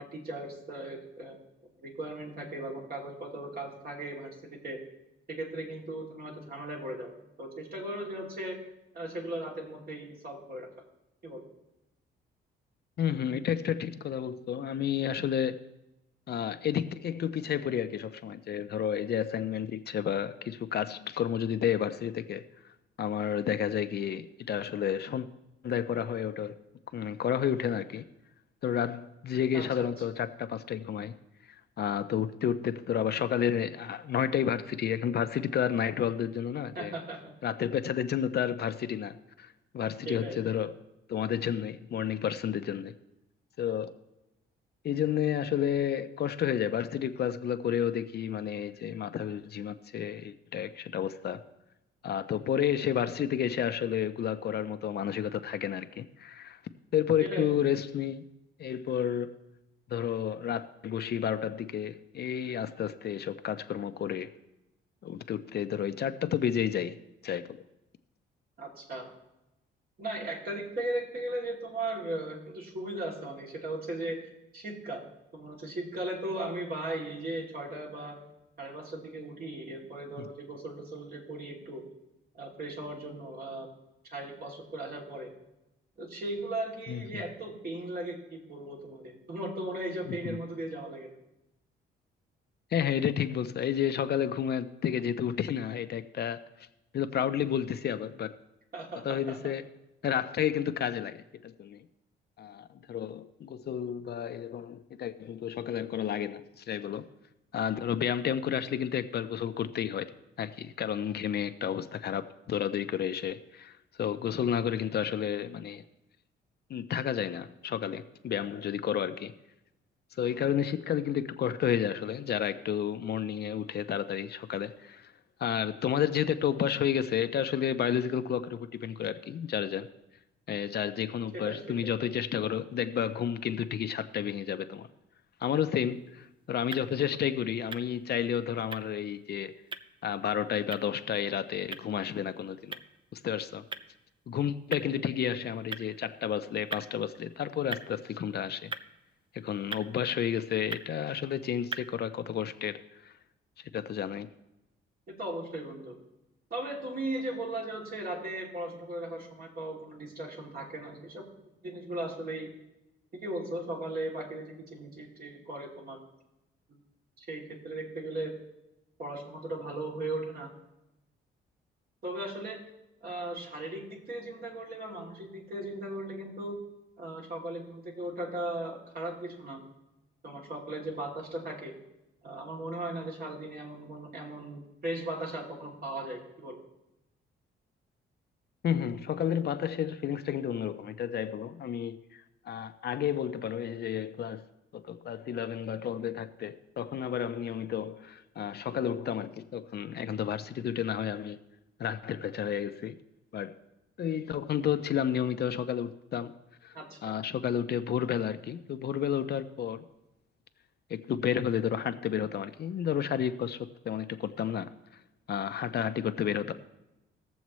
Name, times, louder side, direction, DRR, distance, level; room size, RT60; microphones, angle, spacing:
voice 1, 0.0-1.4 1.8-4.8 5.3-7.1 7.4-8.6 8.9-10.7 11.2-11.4 13.3-13.4 29.5-29.9 36.7-37.3 40.0-40.4 57.2-57.6 68.6-69.1 70.0-74.2 74.5-75.0 75.3-78.2 78.6-81.8 82.3-83.7 84.0-85.3 86.0-91.1 98.7-99.5 131.3-131.9 155.1-156.0 156.5-161.3 161.6-162.5 163.1-166.0 166.7-166.8 167.2-168.3 169.0-170.5 172.0-172.6 173.0-176.6 177.0-179.6 180.2-181.7 182.2-186.6 206.7-207.1, right 1 dB, 50° right, -1 dB, 2.8 m, -37 dB
voice 2, 13.0-15.6 16.3-22.4 23.0-25.3 25.6-26.5 26.9-28.0 28.6-31.1 31.5-36.9 37.4-40.7 41.1-42.9 43.6-43.9 44.8-51.4 52.0-56.6 56.9-58.2 58.6-59.4 59.9-64.3 65.0-67.6 80.2-80.3 86.9-87.2 90.1-90.4 92.7-96.4 96.9-98.4 99.0-99.7 100.0-101.8 102.4-107.1 107.5-110.1 110.4-115.8 116.7-119.3 120.2-125.1 125.4-129.9 130.5-134.9 135.4-139.5 140.0-142.8 143.1-143.6 144.3-148.7 149.3-153.1 153.7-154.3 188.6-194.4 194.7-201.4 201.8-203.0 203.3-203.6 204.0-206.3 206.6-209.8 210.9-214.7 215.3-216.5, left 9 dB, 55° left, 10 dB, 0.6 m, -31 dB
sound 1, 135.9-151.9, right 4 dB, 25° right, 0.5 m, -45 dB
19.5 x 7.2 x 3.1 m, 0.93 s
cardioid pair, 90°, 20 cm